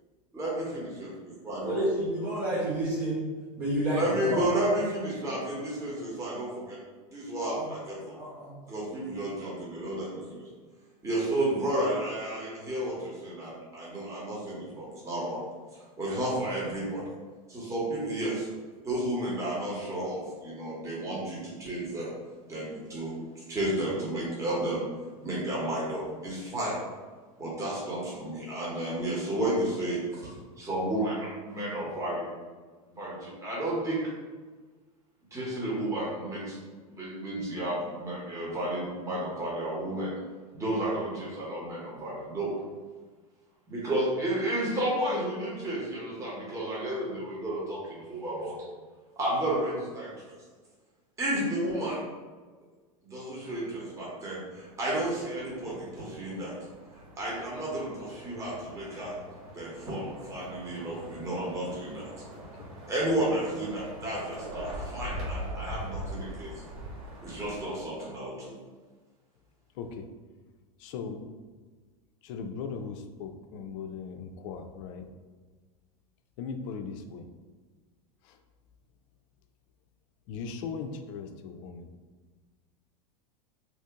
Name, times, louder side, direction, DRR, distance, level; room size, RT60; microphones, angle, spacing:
voice 1, 0.3-1.1 1.4-1.8 3.9-6.8 7.1-8.2 8.7-10.4 11.0-15.4 16.0-17.0 17.5-18.5 18.8-22.1 22.5-24.8 25.2-26.8 27.4-32.3 32.9-34.0 35.3-36.6 36.9-40.1 40.5-42.5 43.7-48.5 49.2-50.3 51.2-52.0 53.0-56.5 57.2-59.1 59.5-62.1 62.9-66.5 67.2-68.5, right 1 dB, 15° right, -6 dB, 1.1 m, -32 dB
voice 2, 1.6-3.2 3.6-4.4 7.6-7.7 8.1-8.6, right 1 dB, 45° right, -8 dB, 1.0 m, -30 dB
sound 1, 54.5-67.8, equal, 70° right, 0.8 m, -42 dB
voice 3, 69.8-70.1 70.8-71.2 72.2-75.0 76.4-77.3 78.2-78.4 80.3-81.9, left 5 dB, 55° left, 6 dB, 0.4 m, -38 dB
2.8 x 2.7 x 3.6 m, 1.4 s
hypercardioid pair, 95°, 19 cm